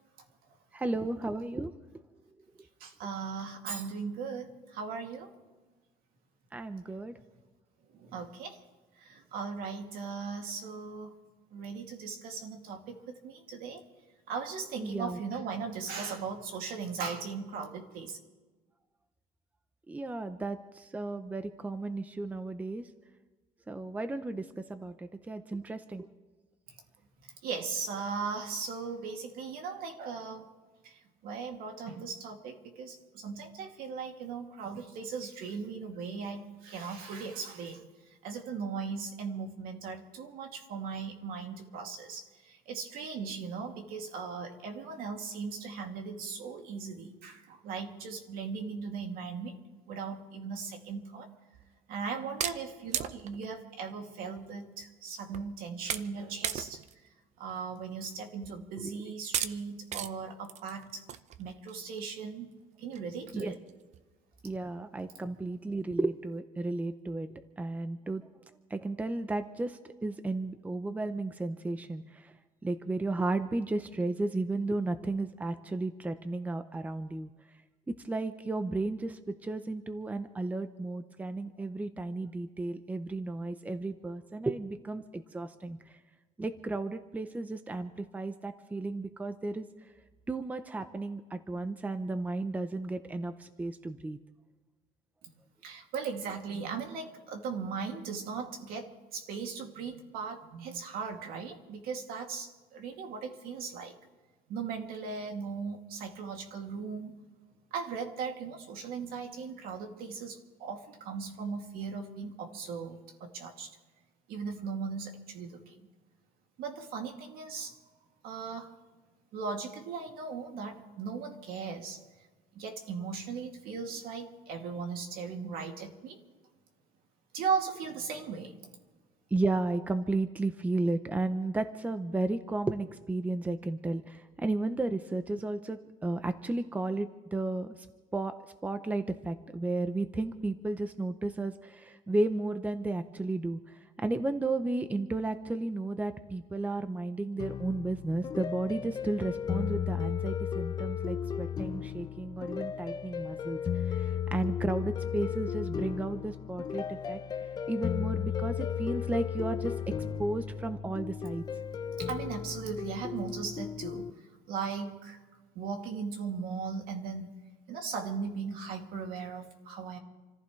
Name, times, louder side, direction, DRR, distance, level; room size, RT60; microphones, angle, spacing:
voice 1, 0.7-1.7 6.5-7.1 14.8-15.2 19.9-22.9 23.7-26.1 58.8-59.0 63.3-63.5 64.4-67.3 67.6-68.3 68.7-72.3 72.6-77.3 78.0-85.8 86.4-89.7 90.3-94.2 129.3-137.8 138.1-138.3 138.6-157.2 157.7-159.7 160.2-161.4, right 2 dB, 10° right, 10 dB, 0.7 m, -33 dB
voice 2, 2.8-5.3 7.9-8.6 9.0-11.1 11.5-13.0 13.2-13.8 14.3-18.2 26.7-26.8 27.4-30.5 30.8-37.8 38.2-49.6 49.9-51.3 51.9-56.8 57.4-61.0 61.4-62.5 62.8-63.6 95.2-95.3 95.6-103.9 104.5-107.1 107.7-113.7 114.3-115.7 116.6-117.8 118.2-118.7 119.3-122.0 122.5-126.2 127.3-128.6 162.0-164.1 164.5-165.2 165.5-167.3 167.7-170.0, right 5 dB, 70° right, 3 dB, 2.5 m, -38 dB
sound 1, 51.5-51.7 52.4-53.5 54.4-54.5 54.8-54.9 55.3-55.5 55.9-56.2 56.4-56.9 57.4-57.5 58.4-58.6 59.3-59.5 59.9-60.1 60.4-62.0 62.5-62.6 62.9-63.0 63.3-63.4 63.7-64.0, right 9 dB, 45° right, 0.7 m, -35 dB
sound 2, 147.4-164.1, left 8 dB, 25° left, 0.7 m, -35 dB
28.0 x 15.0 x 3.2 m, 1.3 s
cardioid pair, 150°, 16 cm